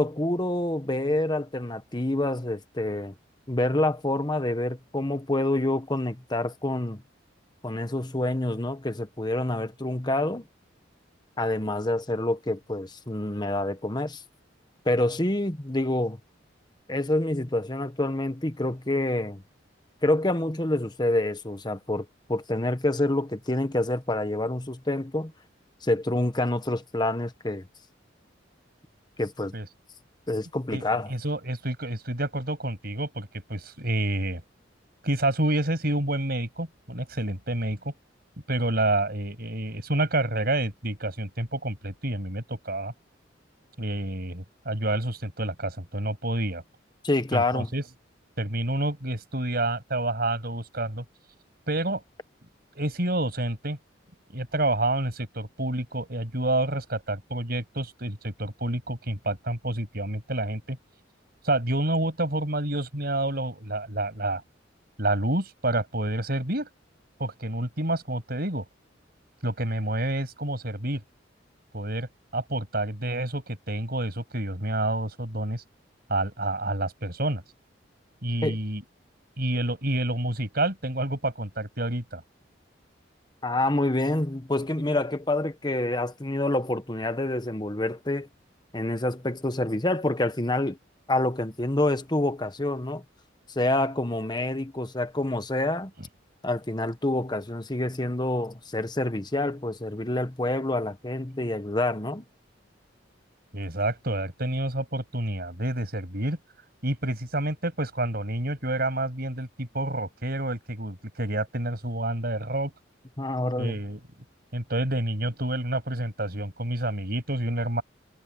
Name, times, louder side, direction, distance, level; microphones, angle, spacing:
voice 1, 0.0-3.1 3.5-7.0 7.6-10.4 11.4-14.2 14.8-16.2 16.9-19.4 20.0-25.3 25.8-27.6 29.2-29.5 30.3-31.1 47.0-47.7 78.4-78.6 83.4-88.3 88.7-90.8 91.1-93.0 93.5-95.9 96.4-102.2 113.2-113.7, left 1 dB, 20° left, 1.3 m, -27 dB
voice 2, 30.7-34.4 35.0-37.9 38.5-42.9 43.8-46.6 47.3-47.8 48.4-51.0 51.7-52.0 52.7-53.8 54.3-60.8 61.4-64.4 65.0-66.7 67.2-68.6 69.4-71.0 71.7-75.6 76.1-77.4 78.2-78.8 79.4-82.2 103.5-106.4 106.8-112.7 113.6-114.0 114.5-117.8, right 1 dB, 55° right, 7.1 m, -28 dB
head